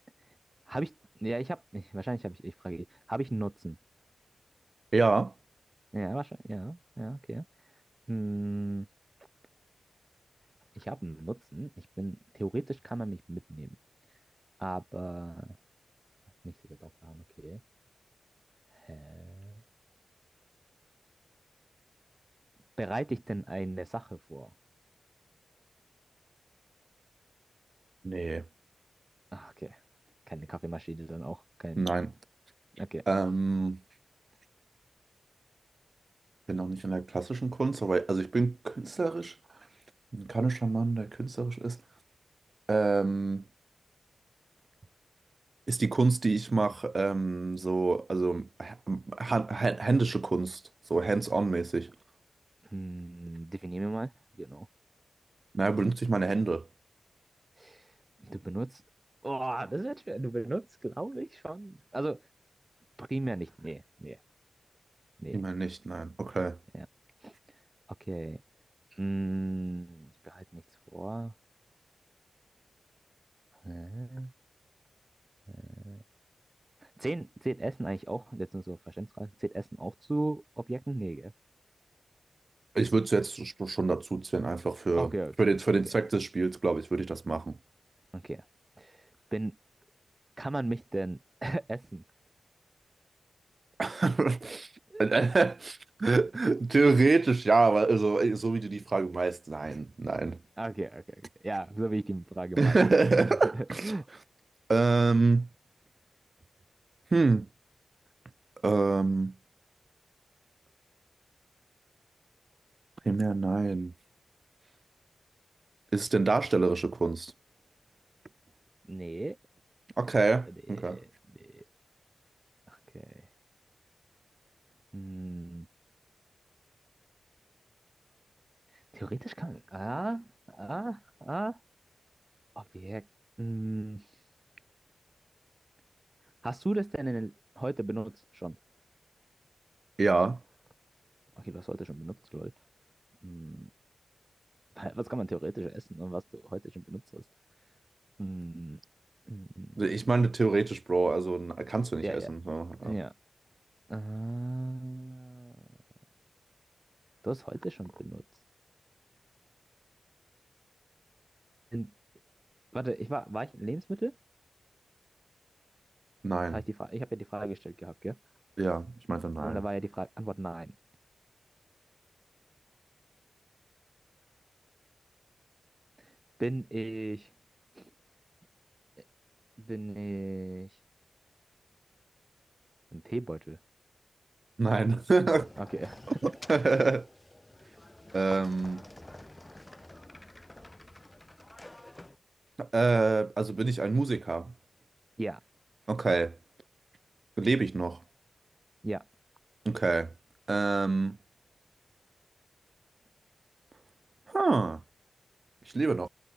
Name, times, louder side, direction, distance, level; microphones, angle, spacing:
voice 1, 0.7-3.8 5.9-7.5 8.1-8.9 10.7-13.8 14.6-15.6 16.4-17.6 18.7-19.6 22.8-24.5 29.3-29.8 30.3-31.8 32.8-33.0 52.6-54.1 54.4-54.7 57.6-58.8 59.2-62.3 63.0-64.2 65.2-65.4 66.7-66.9 67.2-67.6 68.0-68.4 68.9-70.6 70.9-71.3 73.6-74.3 75.5-76.0 76.8-81.3 85.0-85.3 85.7-85.8 88.1-88.4 88.8-89.6 90.4-92.0 94.9-95.0 100.6-102.8 103.1-103.2 103.5-104.0 118.9-119.4 120.5-121.6 122.7-123.2 124.9-125.7 128.7-131.6 132.6-133.1 133.4-134.3 136.4-138.6 141.4-142.5 143.2-143.7 144.8-147.3 148.2-148.8 149.3-149.9 152.0-152.3 152.8-153.1 153.9-155.6 157.2-158.4 161.7-161.9 162.7-164.2 166.5-168.2 169.4-170.7 176.0-176.1 176.4-177.3 177.7-177.9 179.6-180.8 182.9-183.6 185.6-186.3 195.2-195.4 198.8-199.0, right 2 dB, 25° right, 0.9 m, -36 dB
voice 2, 4.9-5.3 28.0-28.4 31.8-32.1 33.1-33.8 36.5-39.3 40.1-41.8 42.7-43.4 45.7-50.6 50.9-51.9 55.5-56.6 65.3-66.6 82.7-85.1 85.4-87.6 93.8-94.7 95.0-100.4 102.6-103.9 104.7-105.5 107.1-107.5 108.6-109.3 113.0-113.9 115.9-117.3 120.0-121.0 140.0-140.4 149.8-152.9 166.2-166.6 168.6-169.6 184.6-185.5 186.2-187.1 188.1-188.8 192.6-194.5 195.9-196.4 197.4-198.0 199.7-200.1 200.5-201.2 204.3-204.8 205.7-206.1, right 3 dB, 40° right, 0.5 m, -27 dB
sound 1, 185.3-192.2, left 1 dB, 15° left, 1.0 m, -50 dB
wide cardioid pair, 80°, 0 cm